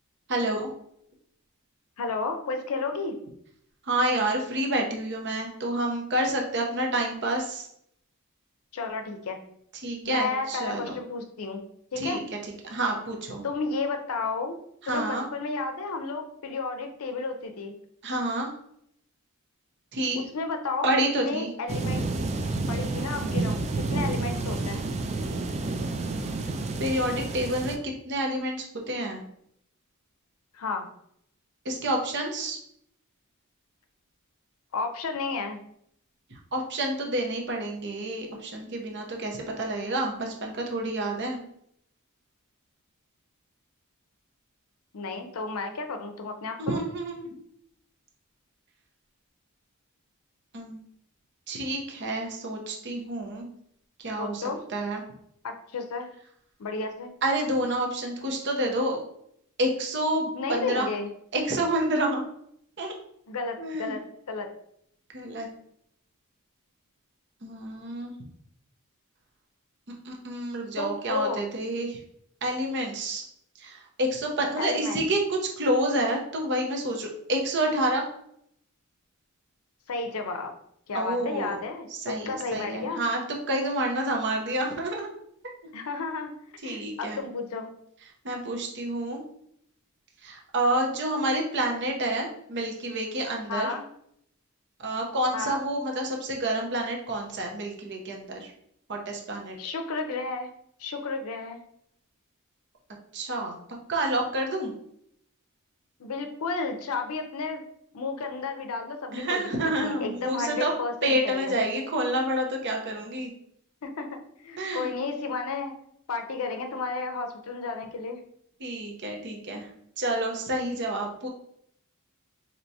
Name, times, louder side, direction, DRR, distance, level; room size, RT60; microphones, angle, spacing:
voice 1, 0.3-0.7 3.8-7.7 9.8-11.0 12.0-12.2 12.6-13.4 14.8-15.3 18.0-18.5 19.9-20.2 20.8-21.5 26.8-29.3 31.6-32.6 36.3-41.4 46.6-47.3 50.5-50.8 51.5-53.5 54.0-54.4 54.7-55.0 57.2-59.0 59.6-60.9 61.3-62.2 62.8-63.0 63.6-64.0 65.1-65.5 67.4-68.1 70.0-72.0 72.4-73.2 73.6-78.1 80.9-81.6 81.9-83.2 83.5-85.1 86.6-87.2 88.2-89.2 90.2-93.7 94.8-98.5 98.9-99.6 103.1-103.6 103.9-104.7 109.1-110.7 111.0-113.3 114.6-114.9 118.6-119.7 120.0-121.3, right 1 dB, 55° right, 1 dB, 0.7 m, -28 dB
voice 2, 2.0-3.2 8.7-9.4 10.0-11.6 11.9-12.2 13.4-14.6 14.9-17.7 20.1-20.8 21.2-22.1 22.7-24.8 30.5-30.9 34.7-35.6 44.9-46.8 54.2-54.6 55.4-56.1 56.6-57.1 60.3-61.1 63.3-64.5 70.8-71.4 74.6-75.0 79.9-80.5 80.9-83.0 85.7-86.4 86.6-87.7 93.5-93.8 95.3-95.6 99.6-100.5 100.8-101.6 106.0-107.7 107.9-109.4 109.8-111.6 113.8-114.1 114.4-115.7 116.1-118.2, left 4 dB, 75° left, 5 dB, 0.5 m, -32 dB
sound 1, 21.7-27.8, right 3 dB, 30° right, 0.3 m, -30 dB
4.5 x 2.9 x 2.7 m, 0.70 s
head